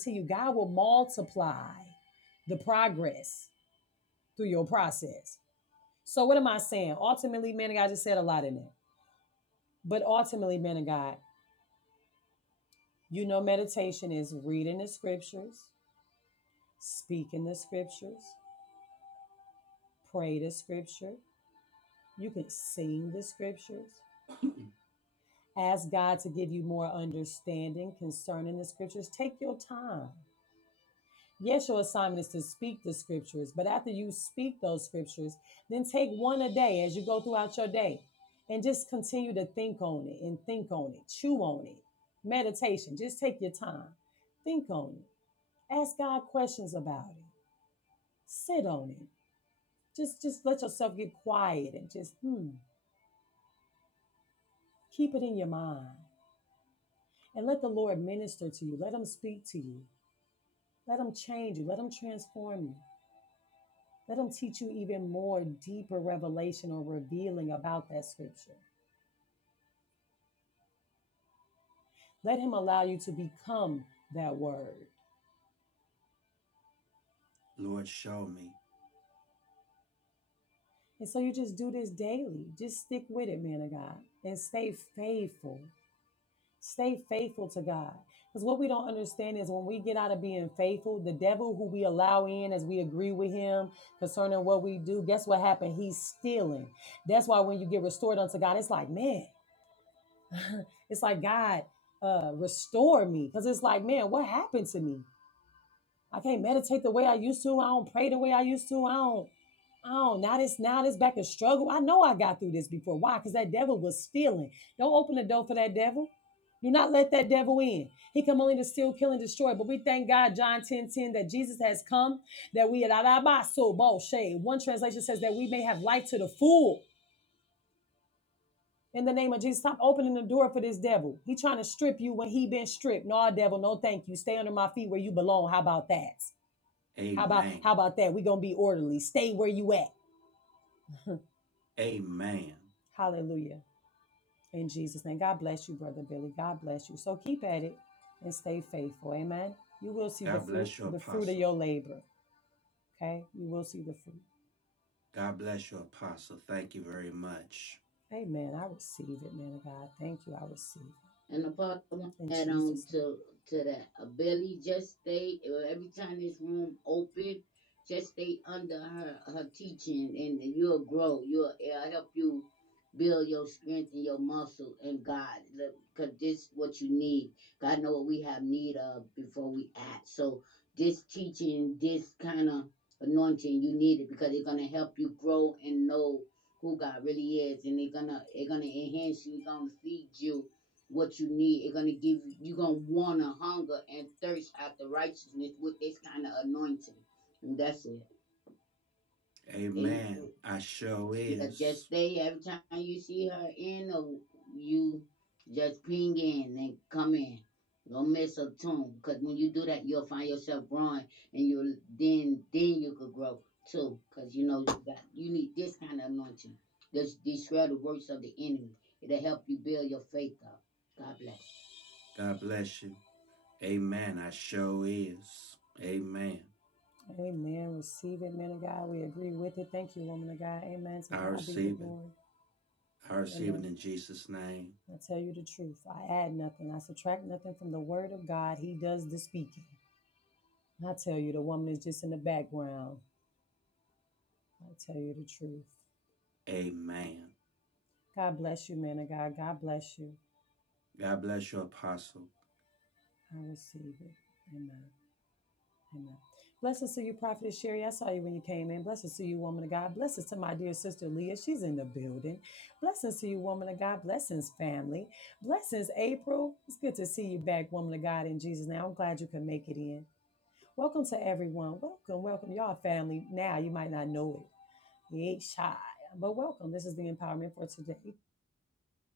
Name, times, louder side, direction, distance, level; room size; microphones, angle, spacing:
voice 1, 0.0-1.9 2.5-3.2 4.4-5.2 6.1-8.7 9.8-11.2 13.1-15.5 16.8-19.3 20.1-21.2 22.2-23.9 25.6-30.1 31.4-35.3 35.7-38.0 38.5-41.7 42.2-43.9 44.5-45.0 45.7-47.2 48.5-49.1 50.0-52.6 55.0-56.0 57.3-59.8 60.9-62.8 64.1-68.3 72.2-73.8 74.1-74.8 81.0-85.7 86.6-88.0 88.3-99.3 100.3-100.6 100.9-101.6 102.0-105.0 106.1-109.3 109.8-116.1 116.6-117.9 118.1-126.8 128.9-136.1 137.2-139.9 140.9-141.2 143.0-143.6 144.5-147.8 148.2-149.5 149.8-152.0 153.0-153.9 158.1-160.9 162.2-162.6 221.5-221.9 227.1-231.0 231.3-232.0 233.3-233.6 234.9-239.5 240.8-243.0 244.6-245.6 248.2-250.1 253.3-254.1 254.5-254.9 255.9-256.2 256.6-266.5 266.8-270.0 270.8-274.4 275.1-278.1, left 4 dB, 30° left, 0.4 m, -32 dB
voice 2, 24.3-24.7 77.6-78.5 137.0-137.6 141.8-142.7 150.2-151.4 155.1-157.8 199.5-201.8 222.1-223.0 223.6-226.5 231.1-231.9 233.0-234.7 246.5-247.3 251.0-252.3, right 2 dB, 60° right, 0.9 m, -37 dB
voice 3, 161.3-167.4 167.9-172.4 172.9-182.7 183.0-186.2 186.6-190.4 190.9-197.0 197.4-198.0 199.8-200.3 201.4-204.2 204.5-205.0 205.5-207.4 207.9-213.4 213.7-216.5 216.9-218.7 219.0-220.6 221.0-221.4, right 2 dB, 45° left, 1.8 m, -34 dB
4.4 x 3.2 x 2.6 m
head